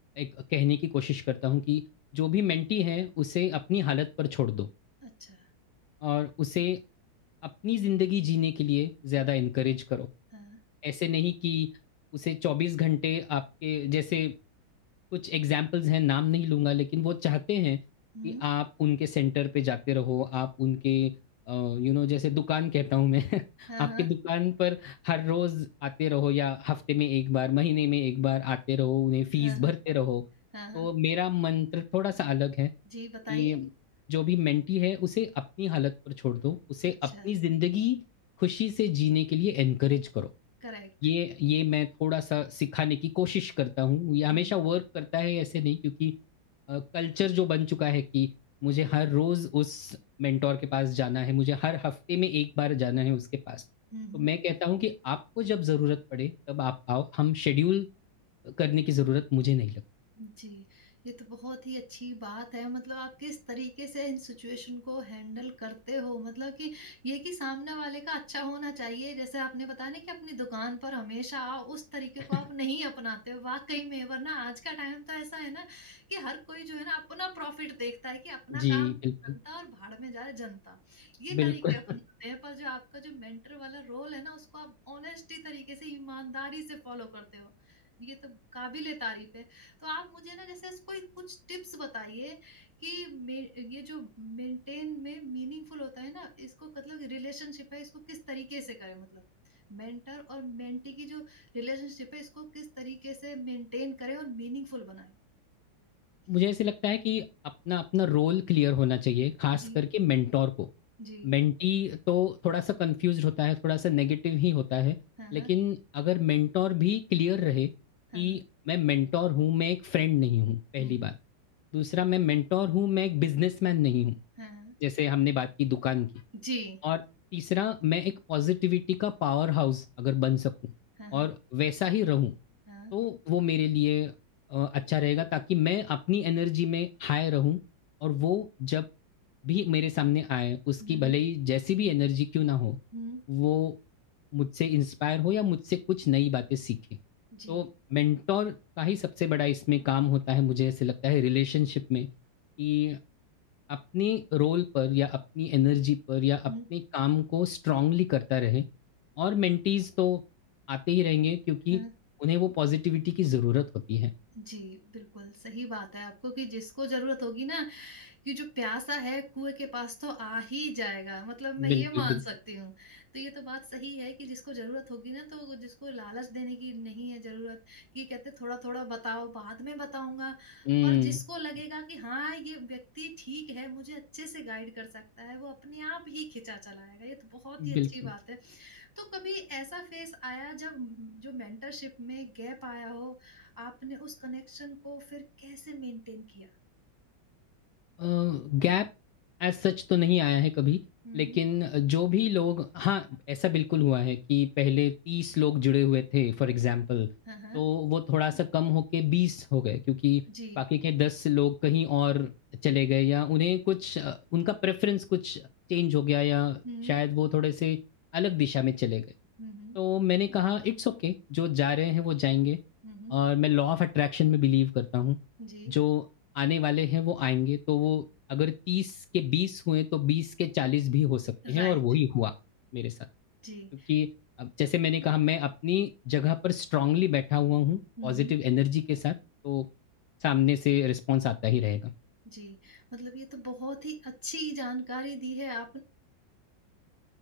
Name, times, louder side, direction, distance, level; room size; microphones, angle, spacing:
voice 1, 0.2-1.8 2.1-4.7 6.0-6.8 7.4-10.1 10.8-11.7 12.1-14.4 15.1-17.8 18.2-21.1 21.5-30.3 30.7-32.7 33.3-33.7 34.1-38.0 38.4-40.3 41.0-46.1 46.7-48.3 48.6-53.6 54.1-57.9 58.4-59.8 78.5-79.1 81.3-81.8 106.3-110.7 111.2-115.0 115.3-117.7 118.1-121.1 121.7-124.1 124.8-126.1 126.8-127.0 127.3-130.5 131.1-132.3 132.9-134.1 134.5-137.6 138.0-138.9 139.4-142.8 143.3-143.8 144.3-146.8 147.5-152.1 152.6-153.0 153.7-158.6 159.2-160.2 160.7-161.8 162.2-164.1 171.6-172.2 180.7-181.2 187.6-188.1 198.0-198.9 199.4-200.8 201.1-207.1 207.5-210.2 210.6-212.3 212.6-215.4 215.7-217.8 218.1-219.0 219.8-222.6 223.1-225.2 225.7-226.1 226.3-232.3 232.7-233.0 233.9-234.1 234.4-239.2 239.4-239.7 240.2-241.9, left 13 dB, 75° left, 1.0 m, -27 dB
voice 2, 5.0-5.5 10.3-10.6 18.1-18.4 23.7-24.1 29.4-29.7 30.5-30.9 32.9-33.7 36.8-37.3 40.6-40.9 44.3-44.6 53.9-54.3 60.2-79.0 79.2-99.2 99.7-105.1 109.6-109.8 111.0-111.3 115.2-115.5 118.1-118.4 120.8-121.1 124.4-124.7 126.4-126.8 131.0-131.3 132.7-132.9 140.8-141.2 142.9-143.2 147.3-147.7 156.5-156.7 161.7-161.9 164.3-196.5 201.0-201.4 207.3-207.6 210.3-210.6 216.6-217.0 219.4-219.8 222.8-223.2 225.4-225.7 231.4-231.8 233.4-233.9 238.0-238.3 242.2-245.8, equal, 15° right, 0.9 m, -39 dB
7.6 x 4.5 x 4.8 m
omnidirectional pair, 2.1 m